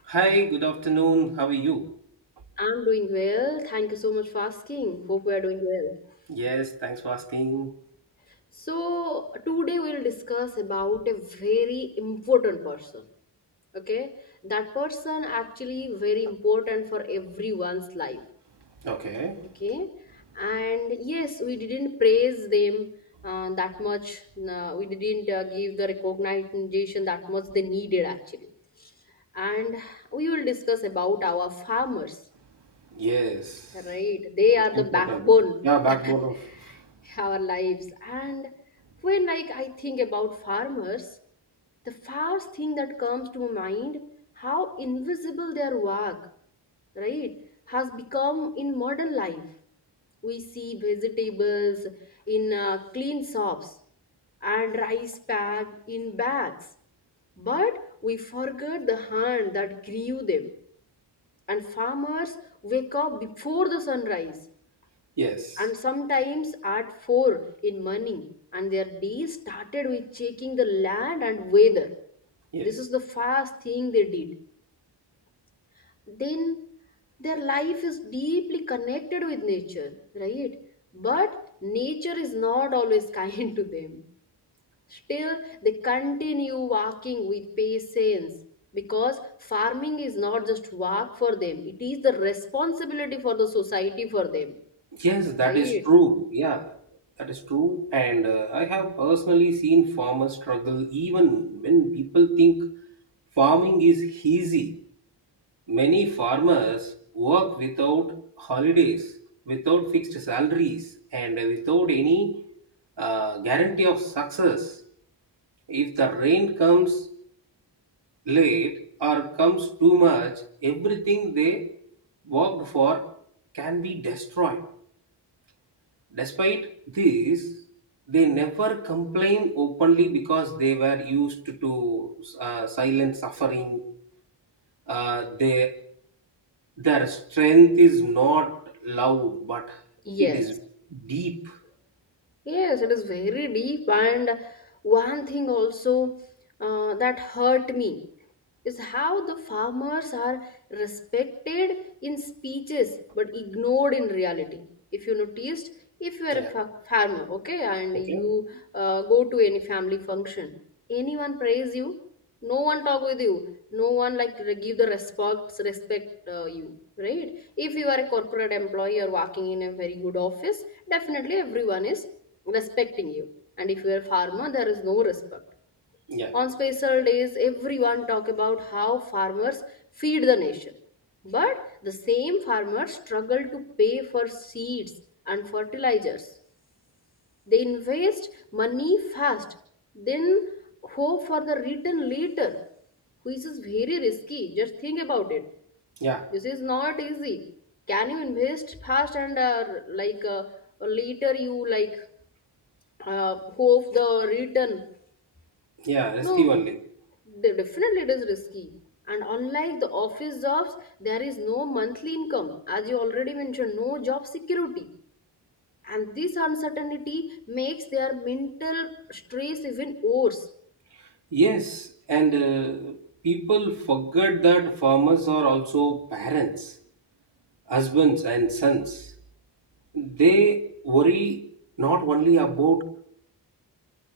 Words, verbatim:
Hi, good afternoon. How are you? I'm doing well. Thank you so much for asking. Hope we are doing well. Yes, thanks for asking. So today we'll discuss about a very important person. Okay, that person actually very important for everyone's life. Okay. Okay, and yes, we didn't praise them uh, that much. Uh, we didn't uh, give the recognition that much they needed actually. And we will discuss about our farmers. Yes. Right, they are the Important. backbone Yeah, backbone of. our lives. And when like I think about farmers, the first thing that comes to my mind, how invisible their work, right, has become in modern life. We see vegetables in uh, clean shops and rice packed in bags, but we forget the hand that grew them. And farmers wake up before the sunrise, and Yes. sometimes at four in morning, and their day started with checking the land and weather. This is Yes. the first thing they did. Then their life is deeply connected with nature, right? But nature is not always kind to them. Still they continue walking with patience, because farming is not just work for them, it is the responsibility for the society for them, Yes, that is right? true. Yeah, that is true. And uh, I have personally seen farmers struggle even when people think farming is easy. Many farmers work without holidays, without fixed salaries, and without any uh, guarantee of success. If the rain comes late or comes too much, everything they worked for can be destroyed. Despite this, they never complain openly because they were used to uh, silent suffering. Uh, they, their strength is not loud, but it is Yes, deep. yes, it is very deep. And one thing also uh, that hurt me is how the farmers are respected in speeches but ignored in reality. If you noticed, if you are a Yeah. fa- farmer, okay, and Okay. you uh, go to any family function, anyone praise you, no one talk with you, no one like give the respect respect uh, you, right? If you are a corporate employee or working in a very good office, definitely everyone is respecting you. And if you are a farmer, there is no respect. Yeah. On special days, everyone talk about how farmers feed the nation. But the same farmers struggle to pay for seeds and fertilizers. They invest money fast, then hope for the return later, which is very risky. Just think about it. Yeah. This is not easy. Can you invest fast and uh, like uh, later you like uh, hope the return? Yeah. Risky No, only. de- definitely it is risky. And unlike the office jobs, there is no monthly income, as you already mentioned, no job security. And this uncertainty makes their mental stress even worse. Yes, and uh, people forget that farmers are also parents, husbands, and sons. They worry not only about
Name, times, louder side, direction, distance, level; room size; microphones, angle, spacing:
voice 1, 0.1-1.9 6.3-7.7 18.8-19.4 33.0-33.6 34.8-35.2 35.6-36.4 65.2-65.6 72.5-72.7 95.0-96.7 97.2-102.6 103.4-104.7 105.7-106.9 107.1-109.0 109.5-110.8 111.1-112.3 113.0-114.7 115.7-117.0 118.3-120.4 120.6-121.6 122.3-123.0 123.5-124.6 126.1-126.7 126.9-127.4 128.1-133.8 134.9-135.7 136.8-138.5 138.8-139.8 140.2-140.5 140.9-141.5 156.3-156.5 158.1-158.3 176.1-176.3 196.0-196.3 205.8-206.7 221.3-223.0 223.2-226.7 227.7-229.0 229.9-230.6 230.8-231.4 231.8-232.8, right 3 dB, 75° right, 2.4 m, -22 dB
voice 2, 2.6-5.9 8.6-13.0 13.7-14.1 14.4-18.2 19.4-19.9 20.3-22.9 23.2-28.2 29.3-32.2 33.7-35.6 35.9-36.1 36.7-36.8 37.0-38.5 39.0-41.1 41.8-44.0 44.4-46.2 46.9-47.3 47.7-49.4 50.2-51.9 52.3-53.7 54.4-56.5 57.4-60.5 61.5-62.4 62.6-64.4 65.6-68.2 68.5-71.9 72.6-74.3 76.1-76.6 77.2-80.5 80.9-81.4 81.6-84.0 84.9-88.3 88.7-94.5 95.4-95.8 140.0-140.4 142.5-146.2 146.6-148.0 148.6-154.6 154.9-155.7 156.0-160.5 160.9-162.0 162.4-163.4 163.7-167.3 167.6-170.6 170.9-172.0 172.5-173.3 173.6-175.4 176.3-179.6 180.0-180.7 181.2-184.9 185.3-186.3 187.5-188.2 188.5-189.5 189.9-190.5 190.8-192.6 193.2-195.4 196.3-197.4 197.9-200.5 200.8-202.0 203.0-204.8 206.2-206.5 207.3-208.7 209.1-214.9 215.8-220.5, left 4 dB, 20° left, 4.9 m, -26 dB
29.0 x 13.5 x 7.3 m
cardioid pair, 50°, 41 cm